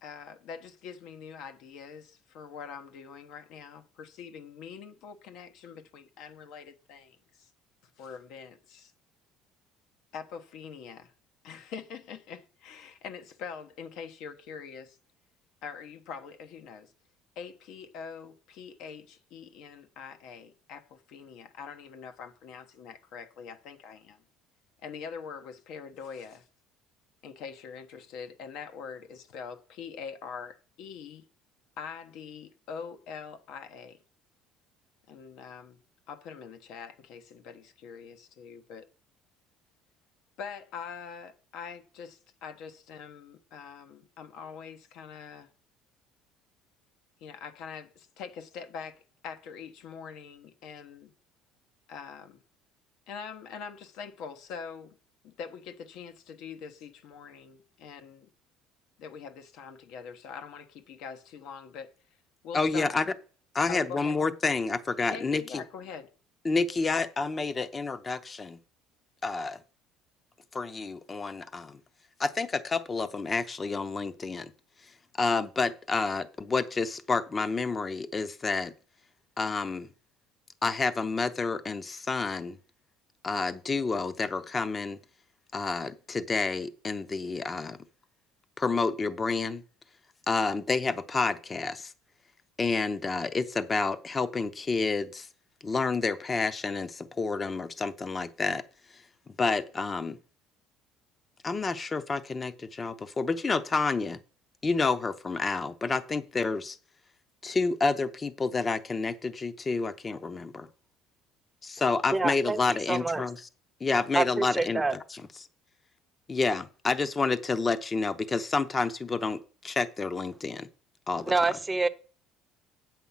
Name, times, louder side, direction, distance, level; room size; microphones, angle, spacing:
voice 1, 0.0-7.5 8.0-8.9 10.1-11.1 11.4-15.0 15.6-16.9 17.4-24.2 24.8-26.5 27.2-31.3 31.8-34.0 35.1-35.8 36.1-38.9 40.4-45.5 47.2-51.1 51.9-52.4 53.1-55.0 55.2-58.3 59.0-61.9 62.4-62.9 63.7-64.2 65.1-66.1, left 6 dB, 70° left, 1.0 m, -44 dB
voice 2, 62.5-63.1 63.5-65.6 66.4-68.6 69.2-69.6 70.5-71.8 72.2-74.5 75.2-78.7 79.4-79.9 80.6-82.6 83.2-85.0 85.5-87.8 88.6-89.6 90.3-91.9 92.6-95.3 95.6-98.6 98.9-100.2 101.4-104.2 104.6-106.8 107.4-110.7 111.6-113.4 113.8-114.8 115.1-115.2 116.3-120.7 121.1-121.3, left 4 dB, 25° left, 0.7 m, -29 dB
voice 3, 112.1-113.2 114.1-115.0 121.3-121.9, right 3 dB, 15° right, 0.7 m, -27 dB
8.3 x 7.4 x 5.6 m
cardioid pair, 120°, 0 cm